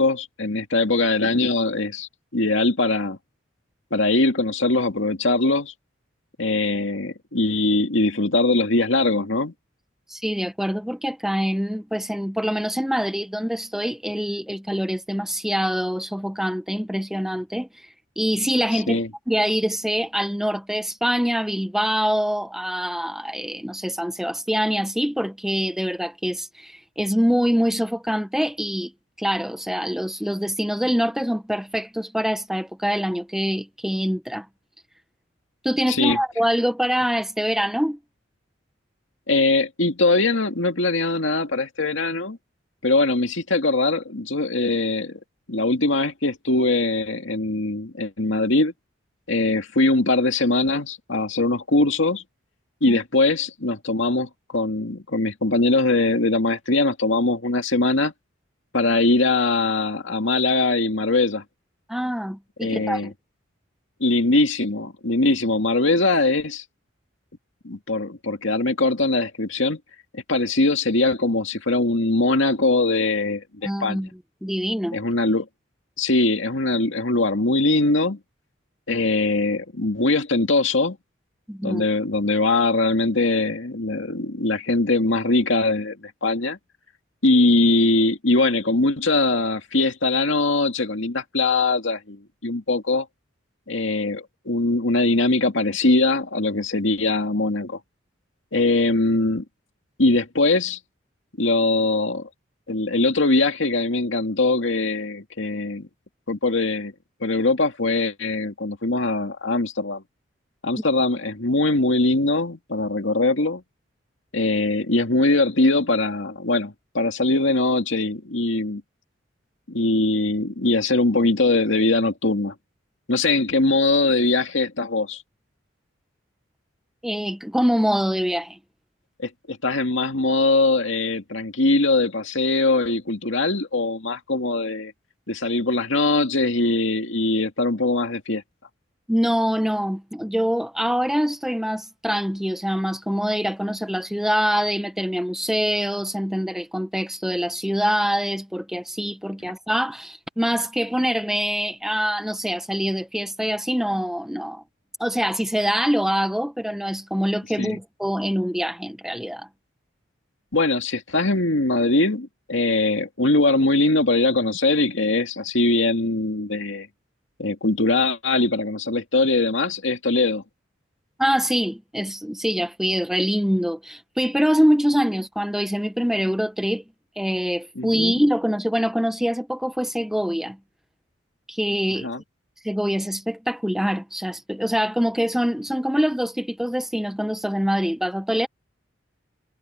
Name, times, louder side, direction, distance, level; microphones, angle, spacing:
voice 1, 0.0-3.2 3.9-5.7 6.4-9.5 18.7-19.1 35.9-36.2 39.3-42.4 42.8-45.2 45.5-48.7 49.3-52.2 52.8-58.1 58.7-61.4 62.6-63.1 64.0-66.6 67.6-69.8 70.1-74.1 74.9-75.5 76.0-78.2 78.9-81.0 81.6-86.6 87.2-93.1 93.7-97.8 98.5-99.4 100.0-100.8 101.4-102.3 102.7-105.9 106.3-106.9 107.2-110.0 110.6-113.6 114.3-118.8 119.7-122.5 123.1-125.2 129.2-134.9 135.3-138.4 157.6-157.8 160.5-166.9 167.4-170.4 177.8-178.1 182.0-182.2, left 2 dB, 70° left, 2.2 m, -21 dB
voice 2, 10.1-17.7 18.2-28.9 29.2-34.5 35.6-38.0 52.8-53.0 61.9-63.1 73.6-74.1 74.4-75.0 81.5-81.8 127.0-128.6 139.1-154.6 155.0-159.5 171.2-176.8 177.2-180.6 181.5-182.1 182.6-188.5, equal, ahead, 0.8 m, -24 dB
head